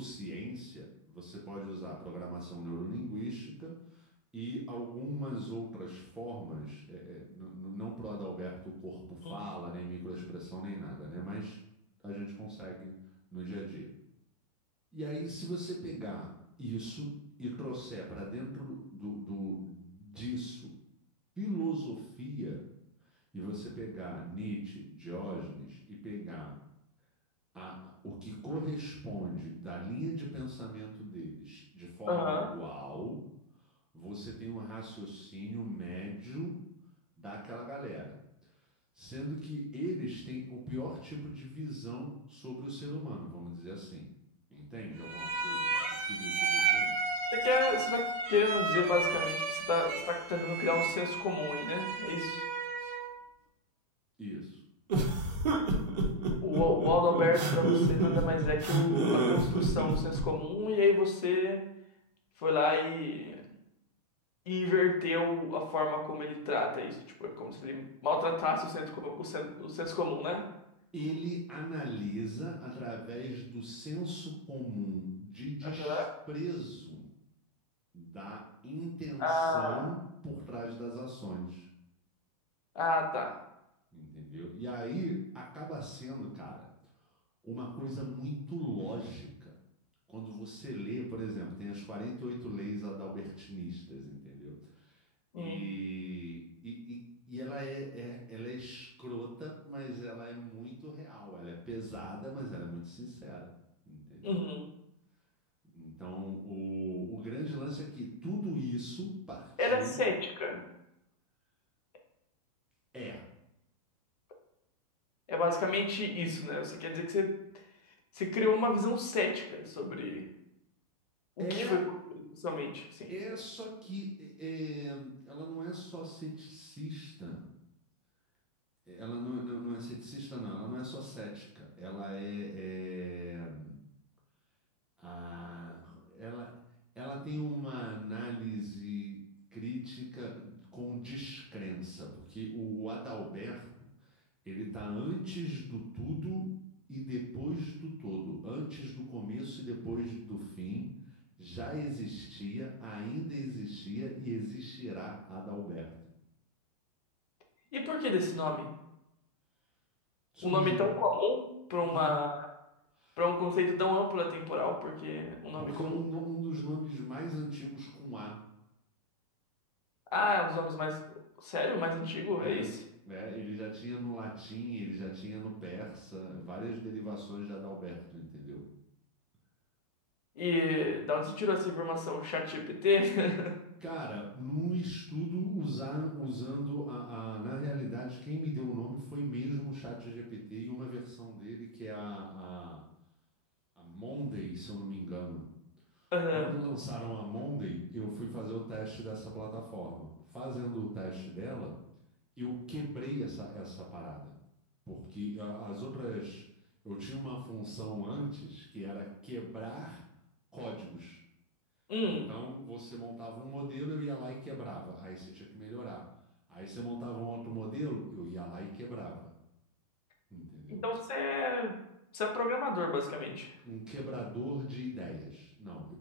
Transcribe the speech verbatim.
ciência, você pode usar programação neurolinguística e algumas outras formas, é, não para o Adalberto o corpo fala, nem microexpressão, nem nada, né? Mas a gente consegue no dia a dia. E aí, se você pegar isso e trouxer para dentro do, do, disso filosofia, e você pegar Nietzsche, Diógenes, e pegar a, o que corresponde da linha de pensamento deles de forma uhum. igual, você tem um raciocínio médio daquela galera. Sendo que eles têm o pior tipo de visão sobre o ser humano, vamos dizer assim. Entende alguma coisa? Tudo isso que eu quer, você está querendo dizer basicamente que você está, você está tentando criar um senso comum aí, né? É isso? Isso. O, o Adalberto para você nada mais é que a construção do senso comum, e aí você foi lá e, e inverteu a forma como ele trata isso. Tipo, é como se ele maltratasse o senso comum, o senso, o senso comum, né? Ele analisa através do senso comum de desprezo da intenção ah. por trás das ações. Ah, tá. Entendeu? E aí acaba sendo, cara, uma coisa muito lógica. Quando você lê, por exemplo, tem as quarenta e oito leis adalbertinistas, entendeu? Hum. E, e, e ela, é, é, ela é escrota, mas ela é muito real. Ela é pesada, mas ela é muito sincera. Entendeu? Uhum. Então, o, o grande lance é que tudo isso... Partiu... Era cética. É. É basicamente isso, né? Você quer dizer que você, você criou uma visão cética sobre o é, que foi somente. Assim. É, só que é, ela não é só ceticista. Ela não, não é ceticista, não. Ela não é só cética. Ela é... é a, ela, ela tem uma análise crítica com descrença, porque o, o Adalberto ele está antes do tudo e depois do todo. Antes do começo e depois do fim, já existia, ainda existia e existirá Adalberto. E por que desse nome? Um nome tão comum para uma para um conceito tão amplo e temporal, porque um nome comum. Um, um dos nomes mais antigos com A. Ah, é um dos nomes mais... Sério? Mais antigo? É esse? É, ele já tinha no latim, ele já tinha no persa, várias derivações de Adalberto, entendeu? E da onde você tirou essa informação? O ChatGPT? Cara, num estudo usar, usando, a, a, na realidade, quem me deu o nome foi mesmo o ChatGPT e uma versão dele que é a, a, a Monday, se eu não me engano. Uhum. Quando lançaram a Monday, eu fui fazer o teste dessa plataforma. Fazendo o teste dela, eu quebrei essa, essa parada, porque as outras, eu tinha uma função antes que era quebrar códigos. Hum. Então você montava um modelo, eu ia lá e quebrava, aí você tinha que melhorar. Aí você montava um outro modelo, eu ia lá e quebrava. Entendeu? Então você é, você é programador, basicamente. Um quebrador de ideias. Não,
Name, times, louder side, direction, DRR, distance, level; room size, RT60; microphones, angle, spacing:
voice 1, 0.0-4.1 4.3-11.6 12.0-12.9 13.3-13.9 14.9-16.3 16.6-17.1 17.4-20.7 21.4-22.6 23.3-26.5 27.5-33.2 33.9-36.6 37.2-38.1 39.0-44.1 44.5-46.9 54.2-54.6 70.9-77.1 77.9-81.7 83.9-86.6 87.4-89.5 90.1-95.0 95.4-97.0 97.3-103.5 103.9-104.4 105.7-110.0 112.9-113.2 121.4-121.8 123.1-127.5 128.9-133.8 135.0-136.5 137.0-139.2 139.5-144.1 144.4-146.4 146.9-150.9 151.4-155.9 160.3-160.9 161.8-162.2 163.0-163.2 165.5-168.4 172.4-172.7 173.1-178.6 183.8-192.8 193.8-195.4 196.3-201.7 202.4-204.3 204.9-206.4 206.8-210.0 210.5-211.2 212.0-216.0 216.5-219.3 220.3-220.8 223.6-225.9, right 1 dB, 5° right, -6 dB, 0.4 m, -40 dB
voice 2, 32.1-32.5 47.3-52.4 56.4-61.6 62.4-63.3 64.5-70.4 75.6-76.1 79.2-79.9 82.7-83.3 95.3-95.6 104.2-104.7 109.6-110.6 115.3-117.3 118.2-120.3 121.4-121.8 122.4-123.1 157.7-158.7 160.4-161.4 161.7-162.5 163.2-166.0 170.1-171.0 171.4-172.7 180.4-183.5 196.1-196.5 211.9-212.3 220.7-221.7 222.1-223.5, left 3 dB, 70° left, 2 dB, 0.8 m, -31 dB
sound 1, 45.0-53.1, right 4 dB, 50° right, 0.9 m, -33 dB
sound 2, 54.9-60.2, right 2 dB, 85° right, 0.9 m, -28 dB
3.4 x 2.5 x 2.9 m, 0.82 s
supercardioid pair, 155°, 20 cm